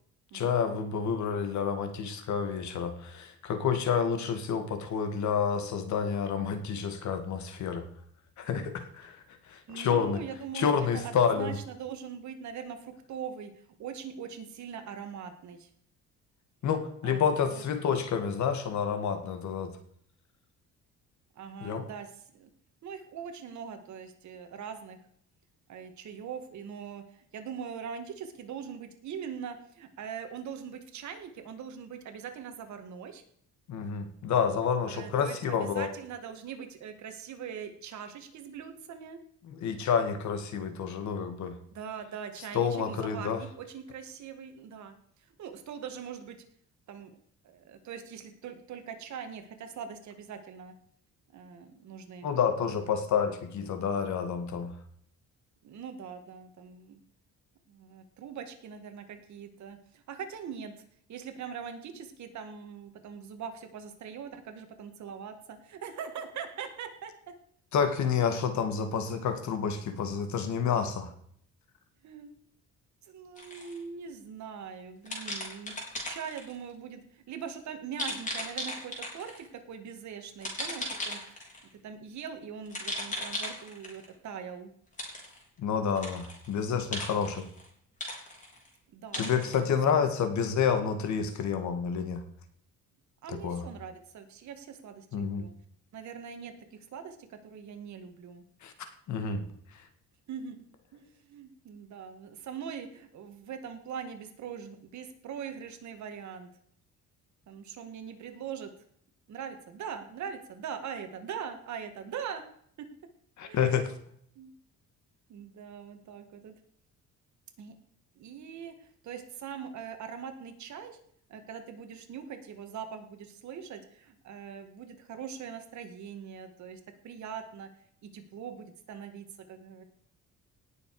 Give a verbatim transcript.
Чай вы бы выбрали для романтического вечера. Какой чай лучше всего подходит для создания романтической атмосферы? Ну, Черный, я думаю, черный это Сталин. однозначно должен быть, наверно, фруктовый, очень-очень сильно ароматный. Ну, либо вот этот с цветочками, знаешь, он ароматный, вот этот. Я... Ага, да, с ну, их очень много, то есть, э, разных, э, чаев. И, но я думаю, романтический должен быть именно, э, он должен быть в чайнике, он должен быть обязательно заварной. Мгм. Да, заварной, чтобы Э, то есть красиво было. обязательно должны быть, э, красивые чашечки с блюдцами. И чайник красивый тоже, ну, как бы. Да, да, Стол чайничек, накрыт, да? заварник очень красивый, да. Ну, стол даже может быть там, э, то есть если толь только чай, нет, хотя сладости обязательно, э, Ну нужны. да, тоже поставить какие-то, да, рядом там. Ну да, да, там, э, трубочки, наверно, какие-то. А хотя нет, если прям романтические, там потом в зубах всё позастаёт, а как же потом целоваться? Так не, а что там за позы, как трубочки позы, это ж не мясо. Ц ну, не знаю, блин, чай, я думаю, будет либо что-то мягенькое, наверно, какой-то тортик такой безэшный, понял, такой, ты там ел, и он тебе там прям во рту это таял. Ну да, да, безэшный хороший. Да, Тебе, кстати, нравится безе, а внутри с кремом или нет? А мне всё Такое. нравится, вс я все сладости люблю. Мгм. Наверное, нет таких сладостей, которые я не люблю. Мгм. Да, со мной в этом плане беспрож беспроигрышный вариант. Там шо мне не предложат: нравится? Да, нравится, да, а это? Да, а это? Да. Да, вот так вот это. И и то есть сам, э, ароматный чай, э, когда ты будешь нюхать его, запах будешь слышать, э, будет хорошее настроение, то есть так приятно и тепло будет становиться, как говорят.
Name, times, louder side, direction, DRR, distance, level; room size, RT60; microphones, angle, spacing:
voice 1, 0.3-7.9 8.4-10.2 10.5-11.6 16.6-19.8 21.6-21.9 33.7-35.9 39.5-41.6 42.5-43.4 52.2-54.7 67.7-71.1 85.6-87.5 89.2-92.2 93.3-93.6 95.1-95.5 98.6-98.7 99.1-99.5 113.4-113.9, left 7 dB, 60° left, 8 dB, 2.0 m, -29 dB
voice 2, 9.7-13.5 13.8-15.7 17.0-17.6 21.4-22.1 22.3-22.5 22.8-25.0 25.7-33.2 34.9-39.2 41.7-45.0 45.4-46.4 46.9-47.1 47.4-50.7 51.3-52.3 55.6-57.0 57.7-60.7 61.1-67.1 72.0-72.3 73.0-75.7 76.1-81.4 81.8-84.7 88.9-90.1 93.2-95.5 95.9-98.4 100.3-100.6 100.9-106.5 107.5-108.7 109.3-112.4 112.8-112.9 113.4-113.8 114.4-114.5 115.3-116.5 117.6-117.7 118.2-121.0 121.3-127.7 128.0-129.8, right 7 dB, 60° right, 7 dB, 1.9 m, -42 dB
sound 1, 73.4-73.8 75.0-76.5 78.0-79.4 80.4-81.6 82.7-84.1 85.0-85.4 85.9-86.5 86.9-87.7 88.0-88.7 89.1-89.6, left 1 dB, 25° left, 4.1 m, -37 dB
18.5 x 7.0 x 4.9 m, 0.65 s
cardioid pair, 145°, 32 cm